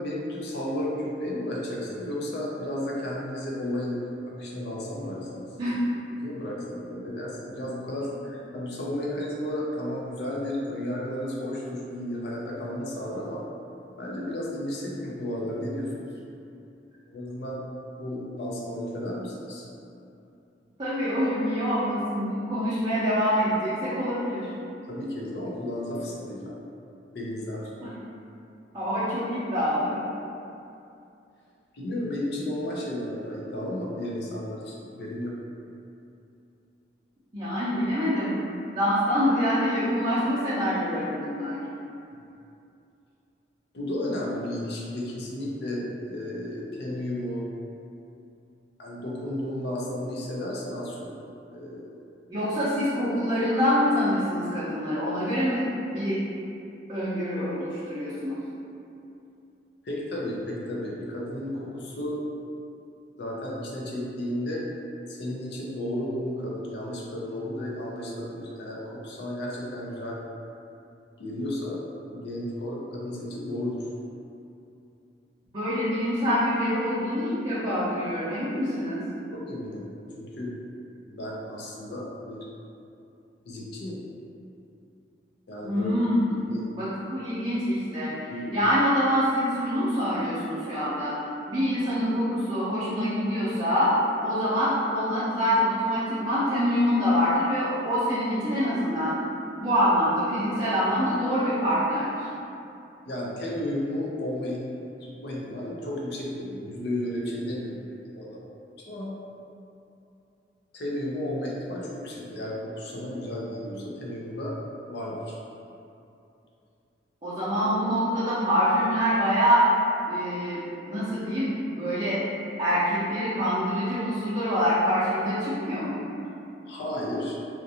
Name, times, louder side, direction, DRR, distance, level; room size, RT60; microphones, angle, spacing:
voice 1, 0.0-5.5 6.2-13.4 14.0-16.1 17.1-17.6 18.0-19.7 24.9-26.6 27.1-27.7 31.7-35.4 43.7-47.5 48.8-51.1 51.5-51.8 59.8-62.2 63.2-64.7 65.1-70.2 71.2-71.8 72.1-73.8 79.3-79.8 80.2-80.5 81.1-82.5 83.5-84.0 85.5-85.9 86.4-86.6 88.3-88.5 103.0-104.6 105.0-108.4 108.9-109.1 110.7-114.5 114.9-115.4 126.7-127.3, left 1 dB, 65° left, -4 dB, 0.5 m, -33 dB
voice 2, 5.6-5.9 20.8-24.5 27.8-27.9 28.7-30.1 37.3-38.3 38.7-41.6 52.3-56.2 56.9-58.4 75.5-79.0 85.6-86.4 86.7-88.1 88.5-91.1 91.5-93.9 94.2-99.1 99.6-102.3 117.2-119.7 120.1-122.2 122.6-126.0, equal, 30° right, -14 dB, 0.5 m, -25 dB
2.4 x 2.1 x 2.7 m, 2.7 s
head